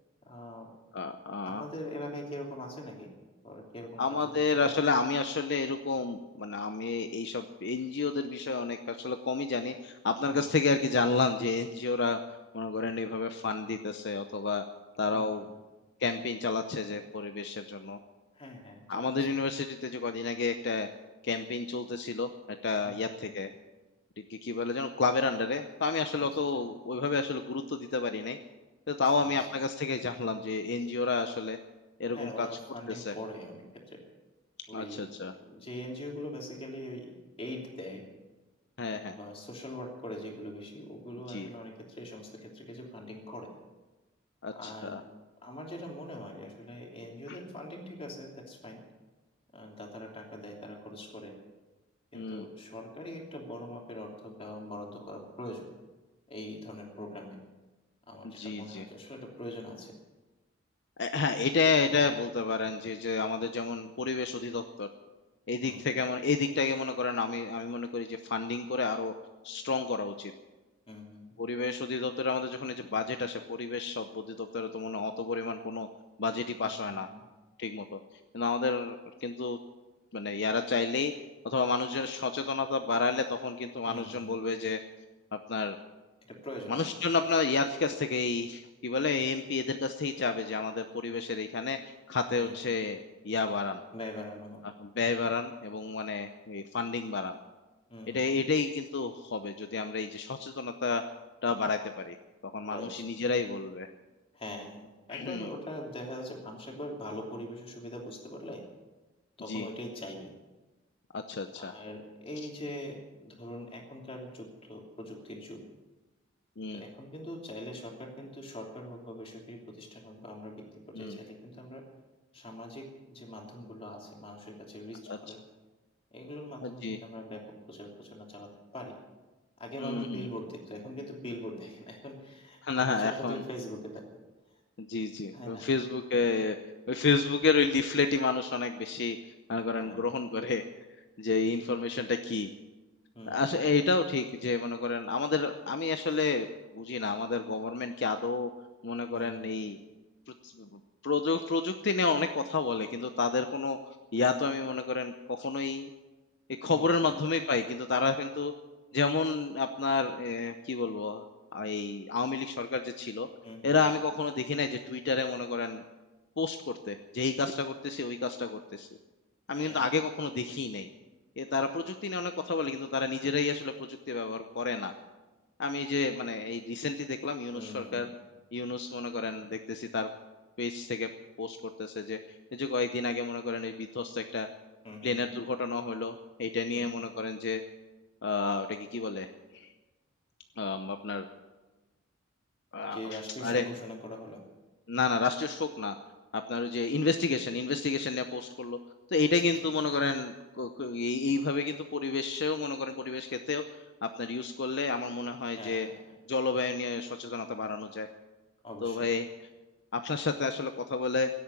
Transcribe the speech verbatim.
আ আ আ আপনাদের এলাকায় কি এরকম আছে নাকি? আর কি এরকম কর্মসূচি আমাদের আছে? আসলে আমি আসলে এরকম মানে আমি এইসব এনজিওদের বিষয়ে অনেক আসলে কমই জানি। আপনার হুম, কাছ থেকে আরকি জানলাম যে এনজিওরা মনে করেন এভাবে ফান্ড দিতেছে অথবা হুম, তারাও হুম। ক্যাম্পেইন চালাচ্ছে যে পরিবেশের জন্য। হ্যাঁ, হ্যাঁ, আমাদের চালাচ্ছে। ইউনিভার্সিটিতে যে কদিন আগে একটা ক্যাম্পেইন চলতেছিল একটা আচ্ছা, ইয়ার থেকে এটিকে কি বলে যেন? ক্লাবের আন্ডারে। তো আমি আসলে অত আচ্ছা, আচ্ছা, ওইভাবে আসলে গুরুত্ব দিতে পারি নাই। তো তাও বুঝতে আমি পারছি। আপনার কাছ থেকেই জানলাম যে এনজিওরা আসলে এরকম হ্যাঁ, কাজ ওরা ফান্ডিং করতেছে। করে অনেক ক্ষেত্রে। ওই আচ্ছা, আচ্ছা। যে এনজিও গুলো বেসিক্যালি ওই এইড দেয় হ্যাঁ, হ্যাঁ। বা সোশ্যাল ওয়ার্ক করে যেগুলো বেশি, ওগুলো জি। আসলে অনেক ক্ষেত্রে এই সমস্ত ক্ষেত্রে কিছু ফান্ডিং করে। আচ্ছা। আর আমার যেটা মনে হয় যে আসলে এনজিওদের ফান্ডিং ঠিক আছে, দ্যাটস ফাইন। আ দাতারা টাকা দেয়, তারা খরচ করে। কিন্তু হুম, সরকারি একটা বড় মাপের অর্থ কা বরাদ্দ করা প্রয়োজন এই ধরনের প্রোগ্রামে। আমার যেটা জি, মনে জি। হয় যে আসলে এটা প্রয়োজন আছে। অ্যা হ্যাঁ, এটা এটা বলতে পারেন যে, যে আমাদের যেমন পরিবেশ অধিদপ্তর, এদিক হুম, থেকে আমার এই দিকটাকে মনে করেন আমি আমি মনে করি যে ফান্ডিং করে আরো স্ট্রং করা উচিত। হুম, হুম। পরিবেশ অধিদপ্তরে আমাদের যখন এই যে বাজেট আসে, পরিবেশ সব অধিদপ্তরে তো মনে হয় অত পরিমাণ কোনো বাজেটই পাস হুম, হয় হুম, না হুম। ঠিকমতো। কিন্তু আমাদের কিন্তু মানে ইয়ারা চাইলেই অথবা মানুষজনের সচেতনতা বাড়ালে তখন কিন্তু হুম, হুম, মানুষজন হুম। বলবে যে আপনার এটা প্রয়োজন আছে। মানুষজন আপনার ইয়ার কাছ থেকে এই কি বলে? এমপি এদের কাছ থেকেই চাবে যে আমাদের পরিবেশের এইখানে খাতে হুম, হচ্ছে ইয়া বাড়ান, ব্যয় বাড়ানো হোক। আ ব্যয় বাড়ান এবং মানে এই ফান্ডিং বাড়ান। হুম, হুম, এটাই হুম। এটাই কিন্তু হবে যদি আমরা এই যে সচেতনতাটা বাড়াইতে পারি। তখন রাইট। মানুষই নিজেরাই বলবে। হ্যাঁ, একটা ওটা দেখা যাচ্ছে আংশিকভাবে ভালো পরিবেশের সুবিধা বুঝতে পারলে জি, তখন ওইটাই চাইবে। আচ্ছা, আচ্ছা। আর এই যে ধরুন এখনকার যুগ তো প্রযুক্তির যুগ। তো হুম, এখন কিন্তু চাইলে সরকার কিন্তু সরকার হোক বা বেসরকারি প্রতিষ্ঠান হোক বা আমরা ব্যক্তি হুম, পর্যায়ে চাইলে কিন্তু আমরা সামাজিক যে মাধ্যমগুলো আছে মানুষের কাছে রিচ আচ্ছা, করার, এগুলোর মাধ্যমে জি, কিন্তু আমরা ব্যাপক প্রচার প্রচারণা চালাতে পারি। আগে হুম, মানুষ হুম। বিলবোর্ড দেখতো, এখন কিন্তু বিলবোর্ড দেখে না। এখন না মানুষ এখন আসলে Facebook এ তাকায়। জি, জি। তাই না? Facebook এ ওই Facebook এর ওই লিফলেটই মানুষ অনেক বেশি মনে করেন হ্যাঁ, গ্রহণ করে যে এই এটাই। ইনফরমেশনটা কি। হুম, আস এটাও ঠিক যে মনে করেন আমাদের আমি আসলে বুঝি না আমাদের গভর্নমেন্ট কি আদৌ মনে হুম, করেন হুম। এই প্রচ প্রযু প্রযুক্তি নিয়ে অনেক কথা বলে। কিন্তু তাদের কোনো ইয়া তো আমি মনে করেন কখনোই এই হুম, খবরের হুম, হুম। মাধ্যমেই পাই। কিন্তু তারা কিন্তু যেমন আপনার এ কি বলবো? আ এই আওয়ামী লীগ সরকার যে ছিল, হুম, হুম। এরা আমি কখনো দেখি নাই যে Twitter এ মনে করেন পোস্ট করতে। যে এই কাজটা করতেছি, ওই কাজটা করতেছি। আমি কিন্তু হ্যাঁ, আগে কখনো দেখিই নাই। এ তারা প্রযুক্তি নিয়ে অনেক কথা বলে কিন্তু তারা নিজেরাই আসলে প্রযুক্তি ব্যবহার করে না। আমি যে মানে এই রিসেন্টলি দেখলাম ইউনূস সরকার, হুম, ইউনূস মনে করেন দেখতেছি তার পেজ থেকে পোস্ট করতেছে যে, এই যে কয়েকদিন আগে মনে করেন এই বিধ্বস্ত একটা হুম, হুম, প্লেনের দুর্ঘটনা হইলো। এইটা নিয়ে হুম, মনে করেন যে আ ওটাকে কি বলে? আম আপনার আ যে রাষ্ট্রীয় শোক আরে ঘোষণা করা হলো। না, না রাষ্ট্রীয় শোক না। আপনার ওই যে ইনভেস্টিগেশন, ইনভেস্টিগেশন নিয়ে পোস্ট করল। তো এইটা আচ্ছা, আচ্ছা। কিন্তু মনে করেন ক ক এই এইভাবে কিন্তু পরিবেশেও মনে করেন পরিবেশ ক্ষেত্রেও আপনার ইউজ করলে আমার মনে হয় যে হ্যাঁ, জলবায়ু নিয়ে সচেতনতা বাড়ানো যায়। তো ভাই অবশ্যই। আপনার সাথে আসলে কথা বলে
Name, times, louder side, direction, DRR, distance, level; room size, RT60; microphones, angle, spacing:
voice 1, 0.2-0.7 1.4-3.1 3.4-4.7 10.3-10.5 15.1-15.4 18.3-19.3 22.8-23.3 26.1-26.3 29.0-29.5 32.1-34.0 34.7-35.0 35.4-38.0 38.9-43.5 44.5-45.0 45.4-48.8 49.5-51.4 52.1-55.7 56.3-57.4 58.1-59.9 65.6-66.0 70.9-71.4 76.6-77.2 83.8-84.4 86.3-87.0 92.4-92.5 93.9-94.6 97.9-98.2 102.6-103.0 104.3-108.6 109.4-110.3 111.5-115.6 116.7-121.8 122.3-125.4 126.1-128.9 129.6-134.0 135.3-135.8 139.8-140.0 141.3-141.4 143.1-143.6 149.1-149.5 156.7-157.1 163.4-163.9 169.5-169.9 177.5-178.1 184.8-185.3 186.7-187.0 192.8-194.4 205.6-206.2 208.6-209.0, left 1 dB, 30° left, 1 dB, 3.0 m, -43 dB
voice 2, 0.9-1.6 4.0-14.6 15.0-15.5 16.0-18.0 18.9-20.9 21.2-23.5 24.3-28.4 28.9-31.6 32.0-32.5 32.9-33.1 34.7-35.3 38.8-39.2 41.3-41.5 44.4-45.0 47.3-47.4 52.1-52.4 58.2-58.9 61.0-64.9 65.5-69.1 69.4-70.3 71.4-75.9 76.2-77.1 77.6-78.0 78.3-79.6 80.1-81.1 81.4-84.8 85.3-85.8 86.7-91.8 92.1-93.8 94.8-97.4 98.1-101.0 101.4-102.2 102.4-103.9 105.1-105.5 109.5-109.7 111.1-111.7 116.6-116.8 120.9-121.2 125.1-125.2 126.6-127.0 129.8-130.3 132.6-133.4 134.8-136.6 136.9-139.2 139.5-140.6 141.2-142.5 143.3-146.5 146.7-148.5 148.8-149.8 150.4-153.8 154.1-155.9 156.6-158.5 158.9-161.2 161.5-163.3 163.6-165.8 166.4-168.9 169.5-170.9 171.4-174.9 175.6-178.1 178.5-180.1 180.6-181.1 181.4-184.5 185.0-187.6 188.2-189.7 190.6-191.3 192.7-193.6 194.9-195.9 196.3-198.8 199.1-203.6 204.0-205.9 206.3-208.1 208.8-209.3 209.9-211.3, left 4 dB, 60° left, 8 dB, 0.7 m, -30 dB
16.5 x 8.6 x 9.7 m, 1.1 s
head